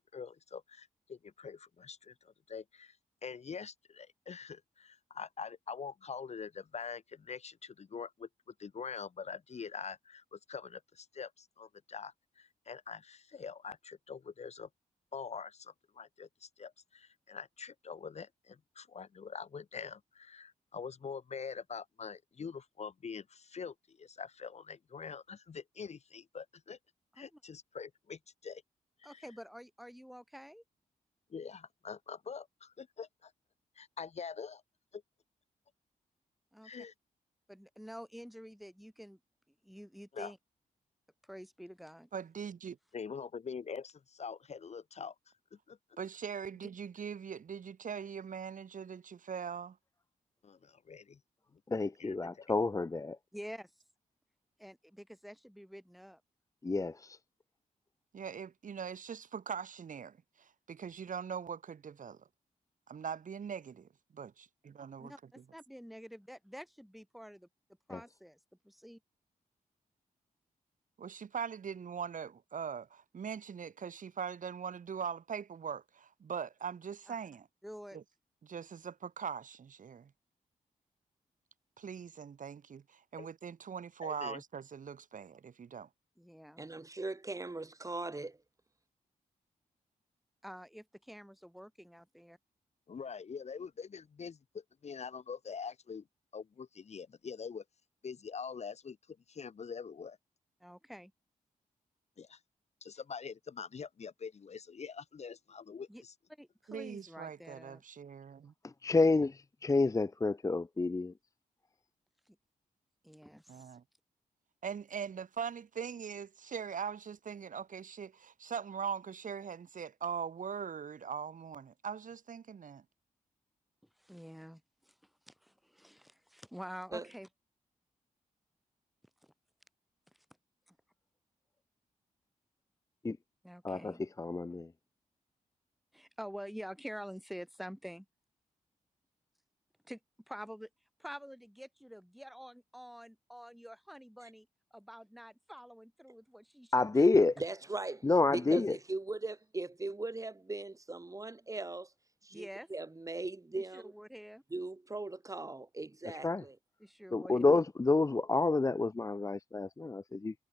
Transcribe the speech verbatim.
early. So can you pray for my strength on the day? And yesterday, I, I I won't call it a divine connection to the gr- with with the ground, but I did. I was coming up the steps on the dock, and I fell. I tripped over. There's a bar or something right there at the steps, and I tripped over that. And before I knew it, I went down. I was more mad about my uniform being filthy as I fell on that ground than anything. But Oh my, just pray for me today. okay, but are you are you okay? Yeah, I'm, I'm up. I got up. Okay, but n- no injury that you can you you No, think. Praise be to God. But did you, came home and me and Epsom salt had a little talk. but Sherry, did you give your, did you tell your manager that you fell? On already. Thank you. I Today. told her that. Yes, and because that should be written up. Yes. Yeah, if you know, it's just precautionary because you don't know what could develop. I'm not being negative, but you don't know what No, could that's develop. not being negative. That that should be part of the the That's process, the procedure. Well, she probably didn't want to uh, mention it because she probably doesn't want to do all the paperwork. But I'm just saying, Do it. just as a precaution, Sherry. Please and thank you. And within twenty-four Amen. hours, because it looks bad if you don't. Yeah. And I'm sure cameras caught it. Uh, if the cameras are working out there. Right. Yeah, they were. They've been busy putting them in. I don't know if they actually are working yet, but yeah, they were busy all last week putting cameras everywhere. Okay. Yeah. So somebody had to come out and help me up anyway. So yeah, there's my other Yeah, witness. please, please Please write write that that up, up. Sharon. change change that prayer to obedience. Yes. Right. And and the funny thing is, Sherry, I was just thinking, okay, shit, something wrong because Sherry hadn't said a word all morning. I was just thinking that. Yeah. Wow. But Okay. You, oh, I thought Okay. she called my name. Oh well, yeah. Carolyn said something to probably probably to get you to get on on on your honey bunny about not following through with what she I should do. did. that's right. No, I Because did. if it would have if it would have been someone else, she Yes, would have made she sure them would have. do protocol. That's right. Exactly. She sure But, would well, have. those those were all of that was my advice last night. I said you.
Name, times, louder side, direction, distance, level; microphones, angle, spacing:
voice 1, 0.0-3.0 3.2-8.3 8.6-14.7 15.1-26.8 27.2-28.6 29.0-29.2 31.3-33.3 33.8-34.6 34.9-35.0 36.6-36.9 40.1-40.3 42.9-45.1 45.5-45.8 50.4-51.2 52.0-52.4 83.2-83.3 84.0-84.4 92.9-96.1 96.3-97.6 98.0-100.2 102.2-102.4 102.8-106.1, left 6 dB, 50° left, 1.2 m, -45 dB
voice 2, 29.0-30.6 36.5-36.7 37.5-39.2 39.6-40.4 41.2-42.1 53.3-53.7 54.6-56.2 65.0-67.5 67.9-68.4 68.6-69.0 77.1-77.2 77.6-78.0 86.2-86.6 90.4-92.4 100.6-101.1 105.9-106.0 106.4-107.8 112.3-112.4 113.0-113.8 124.0-124.9 125.3-127.3 130.7-130.8 133.4-134.0 135.9-138.1 139.8-140.0 140.3-140.7 141.0-144.5 144.7-147.1 152.3-152.7 153.5-154.4 156.8-157.4, equal, ahead, 6.6 m, -48 dB
voice 3, 42.1-42.8 46.0-49.8 58.1-62.2 62.9-65.4 71.0-77.5 77.9-78.0 78.4-80.1 81.8-85.9 106.7-108.5 113.5-113.8 114.6-122.8, right 7 dB, 65° right, 4.4 m, -41 dB
voice 4, 51.7-53.2 56.6-57.2 67.9-68.0 108.6-111.1 133.0-133.2 133.6-134.7 146.7-147.6 148.0-148.8 156.0-156.4 157.1-160.3, left 3 dB, 25° left, 0.7 m, -29 dB
voice 5, 86.6-88.4 126.9-127.0 147.4-148.1 148.3-151.9 152.2-153.9 154.5-156.6, right 2 dB, 20° right, 3.7 m, -39 dB
cardioid pair, 90°, 14 cm